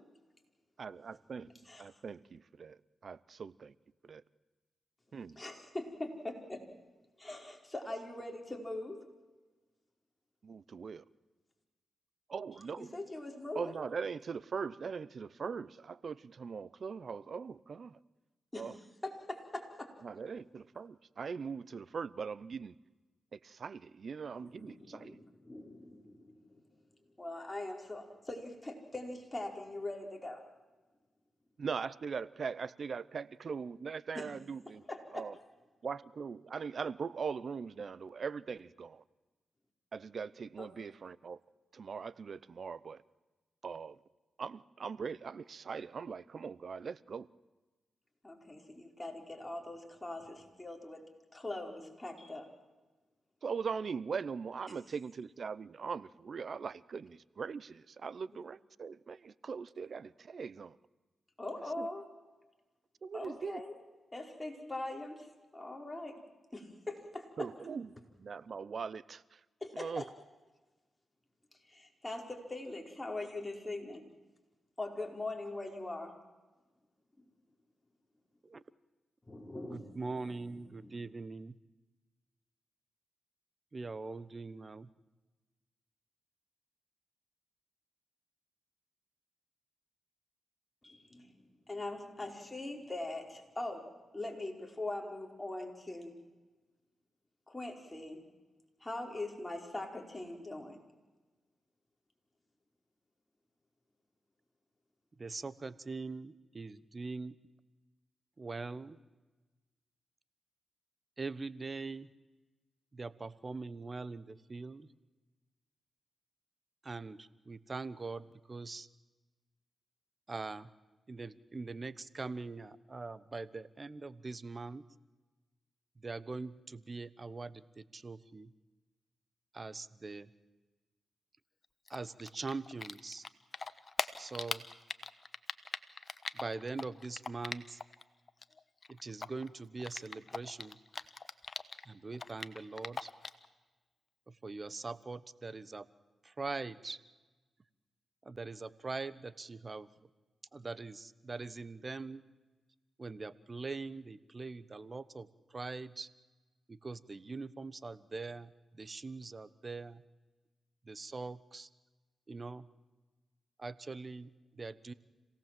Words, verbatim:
I, I thank I thank you for that. I so thank you for that. Hmm. So are you ready to move? Move to where? Oh You no. said you was Oh moving. no, that ain't to the first. That ain't to the first. I thought you talking about Clubhouse. Oh God. Oh no, that ain't to the first. I ain't moving to the first, but I'm getting excited. You know, I'm getting excited. Well, I am so. So you finished packing. You're ready to go. No, I still gotta pack. I still gotta pack the clothes. Last thing I gotta do is uh wash the clothes. I didn't I done broke all the rooms down though. Everything is gone. I just gotta take one bed frame off tomorrow. I do that tomorrow, but um I'm I'm ready. I'm excited. I'm like, come on, God, let's go. Okay, so you've got to get all those closets filled with clothes packed up. Clothes I don't even wear no more. I'm gonna take them to the Salvation Army for real. I like goodness gracious. I looked around and said, man, his clothes still got the tags on. I said, Oh, so what is this? okay. That speaks volumes. All right. Oh, ooh, not my wallet. Uh, Pastor Felix, how are you this evening? Or good morning where you are? Good morning, good evening. We are all doing well. And I, I see that, oh, let me, before I move on to Quincy, how is my soccer team doing? The soccer team is doing well. Every day they are performing well in the field. And we thank God because uh, in the in the next coming, uh, uh, by the end of this month, they are going to be awarded the trophy as the as the champions. So by the end of this month, it is going to be a celebration, and we thank the Lord for your support. There is a pride, there is a pride that you have, that is that is in them. When they are playing, they play with a lot of pride because the uniforms are there, the shoes are there, the socks, you know. Actually, they are doing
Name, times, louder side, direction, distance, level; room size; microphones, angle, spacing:
voice 1, 0.8-1.5 1.8-3.7 4.0-4.2 5.1-5.4 10.4-11.0 12.3-12.9 13.6-18.0 18.6-18.7 20.0-22.7 23.3-25.2 31.6-34.8 35.1-35.3 35.8-39.0 39.9-41.4 41.7-43.0 43.6-44.0 44.4-47.3 53.4-60.8 61.8-61.9 63.0-63.6 67.4-67.9 68.2-69.4 69.8-70.0, right 5 dB, 60° right, 0.7 m, -41 dB
voice 2, 5.3-6.6 7.2-9.0 12.8-13.8 18.5-19.9 24.3-26.7 27.2-30.4 34.1-34.3 34.9-35.3 40.6-40.7 48.2-51.0 51.3-52.5 54.7-54.8 61.4-62.1 63.1-63.8 64.1-66.2 66.5-67.5 69.6-70.1 71.5-74.0 74.8-76.2 77.2-77.3 79.2-81.0 90.8-93.9 94.1-96.1 97.5-98.2 98.8-100.8, left 2 dB, 20° left, 4.9 m, -42 dB
voice 3, 79.6-81.6 83.7-84.9 105.2-107.3 108.4-109.0 111.2-112.1 112.9-114.9 116.8-118.9 120.3-120.7 121.1-124.9 126.0-128.5 129.5-130.3 131.9-133.2 134.2-134.6 136.3-137.8 138.9-140.8 141.8-143.1 144.3-145.9 146.2-147.0 148.2-149.9 150.5-152.2 153.0-156.1 156.7-160.0 160.8-161.7 162.3-162.7 163.6-164.9, right 3 dB, 40° right, 1.0 m, -42 dB
Typing, 131.9-133.3 133.5-138.0 138.3-141.8 142.1-143.5, left 4 dB, 45° left, 1.2 m, -40 dB
26.5 x 17.5 x 7.7 m
cardioid pair, 55°, 0 cm